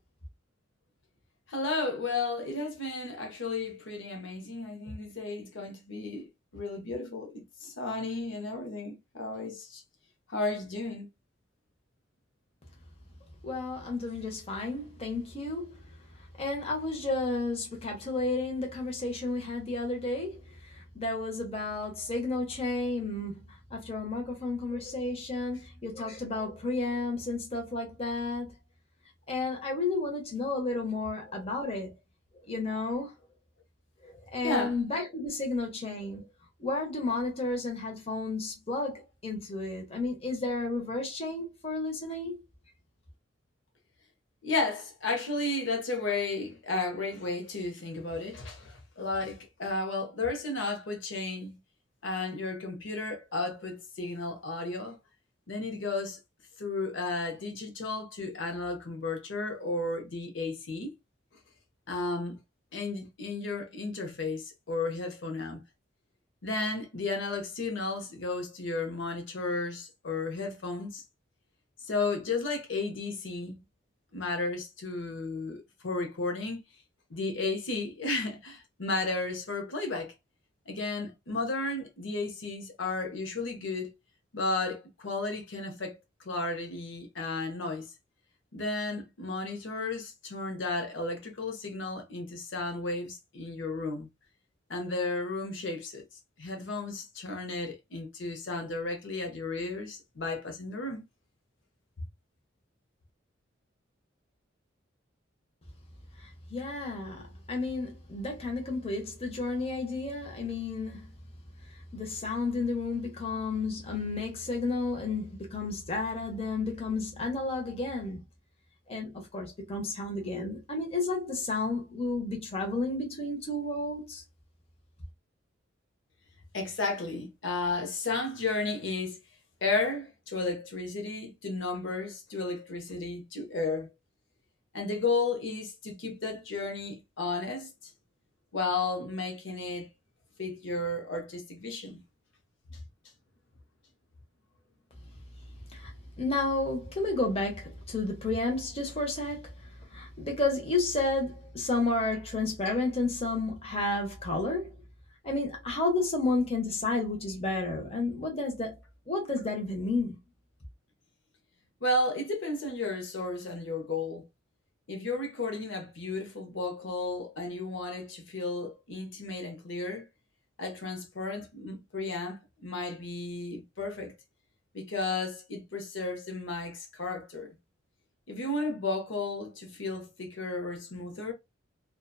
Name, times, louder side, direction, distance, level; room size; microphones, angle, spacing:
voice 1, 1.5-9.8 10.3-11.1 34.4-34.8 44.4-51.6 52.0-55.0 55.5-56.2 56.6-60.9 61.9-62.4 62.7-65.6 66.4-71.0 71.8-73.6 74.1-76.6 77.1-80.1 80.7-83.9 84.3-85.9 86.2-87.9 88.5-94.1 94.7-96.0 96.4-101.0 126.5-129.2 129.6-133.9 134.7-137.7 138.5-139.9 140.4-142.0 142.7-142.8 161.8-164.2 164.9-170.0 170.6-174.1 174.7-177.5 178.3-181.3, left 3 dB, 65° left, 0.7 m, -33 dB
voice 2, 13.4-15.8 16.4-20.4 20.7-28.5 29.3-31.9 32.5-33.1 34.0-36.3 36.6-42.3 106.2-107.2 107.5-111.1 111.9-118.2 118.9-124.2 145.7-145.9 146.2-149.5 149.9-154.7 155.2-158.8 159.1-160.2, left 2 dB, 30° left, 0.7 m, -32 dB
2.7 x 2.3 x 2.2 m
head